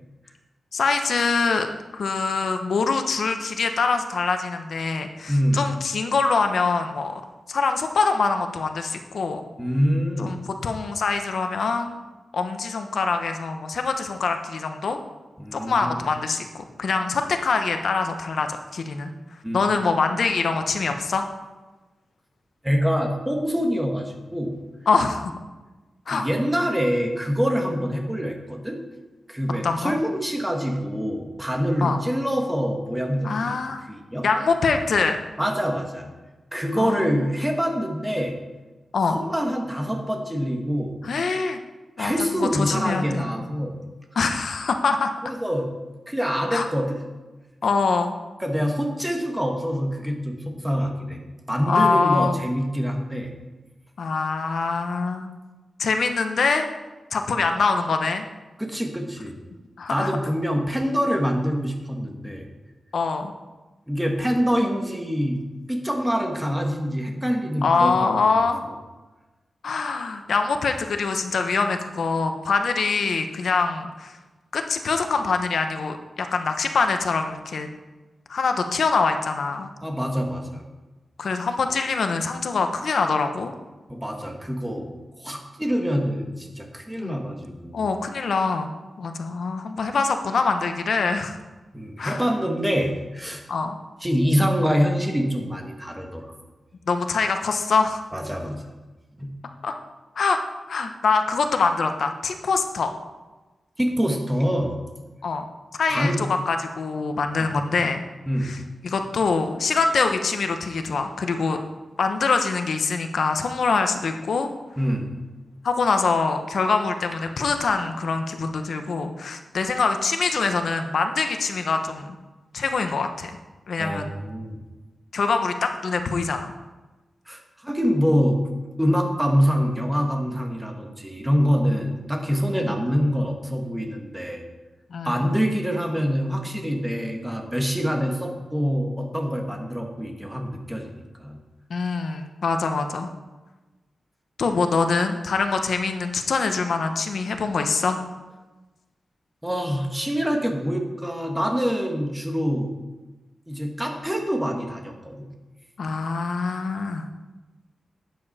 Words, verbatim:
사이즈 그 모루 줄 길이에 따라서 달라지는데 좀 음, 긴 걸로 하면 뭐 사람 손바닥만한 것도 만들 수 있고 좀 음, 보통 사이즈로 하면 엄지손가락에서 뭐 세 번째 손가락 길이 정도 조그마한 것도 음, 만들 수 있고 그냥 선택하기에 따라서 달라져 길이는. 너는 뭐 음. 만들기 이런 거 취미 없어? 내가 똥손이어가지고 어 그 옛날에 그거를 한번 해보려 했거든? 그 왜 어떤 거? 팔꿈치 가지고 바늘로 어. 찔러서 모양 잡는 아, 그 인형? 양모 펠트. 맞아, 맞아. 그거를 어, 해봤는데 어. 손만 한 다섯 번 찔리고 에이, 맞아, 그거 횟수로 조심해야 이상하게 돼. 나와서 그래서 그냥 안 했거든? 어, 그러니까 내가 손재주가 없어서 그게 좀 속상하긴 해. 만드는 거 어, 재밌긴 한데 아, 재밌는데 작품이 안 나오는 거네. 그치, 그치. 나도 분명 팬더를 만들고 싶었는데 어, 이게 팬더인지 삐쩍 마른 강아지인지 어, 헷갈리는 그런 거 어. 나와서 양모 펠트 그리고 진짜 위험해 그거. 바늘이 그냥 끝이 뾰족한 바늘이 아니고 약간 낚시 바늘처럼 이렇게 하나 더 튀어나와 있잖아. 아, 맞아, 맞아. 그래서 한 번 찔리면은 상처가 크게 나더라고. 어, 맞아. 그거 확 찌르면 진짜 큰일 나가지고. 어, 큰일 나. 맞아. 아, 한번 해봤었구나, 만들기를. 음, 해봤는데 어, 진 이상과 현실이 좀 많이 다르더라. 너무 차이가 컸어. 맞아, 맞아. 나 그것도 만들었다. 티코스터. 킥포스터. 어, 타일 방, 조각 가지고 만드는 건데, 음, 이것도 시간 때우기 취미로 되게 좋아. 그리고 만들어지는 게 있으니까 선물할 수도 있고, 음, 하고 나서 결과물 때문에 뿌듯한 그런 기분도 들고, 내 생각에 취미 중에서는 만들기 취미가 좀 최고인 것 같아. 왜냐면 어, 결과물이 딱 눈에 보이잖아. 하긴 뭐 음악 감상, 영화 감상이라든지 이런 거는 딱히 손에 남는 건 없어 보이는데 응, 만들기를 하면은 확실히 내가 몇 시간을 썼고 어떤 걸 만들었고 이게 확 느껴지니까. 음, 맞아, 맞아. 또 뭐 너는 다른 거 재미있는 추천해 줄 만한 취미 해본 거 있어? 아, 취미랄 게 뭘까? 나는 주로 이제 카페도 많이 다녔거든. 아,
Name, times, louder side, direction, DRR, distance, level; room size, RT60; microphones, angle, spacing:
voice 1, 0.7-1.7 1.9-7.2 7.5-9.4 10.2-12.1 12.3-15.0 15.5-19.1 19.5-21.2 24.9-25.3 26.1-26.3 29.6-30.0 31.8-32.0 33.2-33.8 34.2-35.2 36.8-37.3 38.9-39.2 41.0-41.6 42.0-43.2 44.1-45.1 46.5-46.7 47.6-48.1 51.7-52.3 54.0-55.3 55.8-56.7 57.1-58.2 59.8-60.2 62.9-63.3 67.6-68.7 69.6-74.2 74.5-77.7 78.3-79.7 81.2-83.5 87.0-87.2 87.7-88.7 89.0-91.4 92.0-92.2 93.5-93.8 96.9-98.0 99.6-99.7 100.2-100.4 100.7-102.9 105.2-105.4 105.8-108.0 108.4-108.6 108.8-111.6 112.0-114.5 115.6-122.2 122.5-123.4 123.7-124.1 125.1-126.5 132.6-132.7 134.9-135.4 141.7-143.1 144.4-148.0 155.8-157.0, left 4 dB, 70° left, 6 dB, 1.1 m, -24 dB
voice 2, 5.3-5.6 9.6-10.3 15.4-16.0 19.4-19.6 22.6-24.6 26.1-28.8 29.3-33.6 33.9-34.3 35.4-36.1 36.5-38.4 39.1-41.0 42.0-43.8 45.2-45.7 46.1-47.0 48.4-51.2 51.5-53.3 58.6-59.4 59.9-62.5 63.9-65.4 65.7-68.5 79.8-80.6 83.9-84.9 85.2-87.8 91.7-93.4 94.0-96.3 98.1-98.6 99.2-99.3 103.8-104.7 105.9-106.2 107.4-107.8 108.3-108.5 114.8-115.1 123.8-124.5 127.3-128.4 128.8-134.4 135.0-140.9 141.2-141.4 149.4-152.7 153.5-155.3, equal, 5° right, 3 dB, 1.7 m, -25 dB
12.0 x 9.3 x 4.3 m, 1.2 s
wide cardioid pair, 115°, 0 cm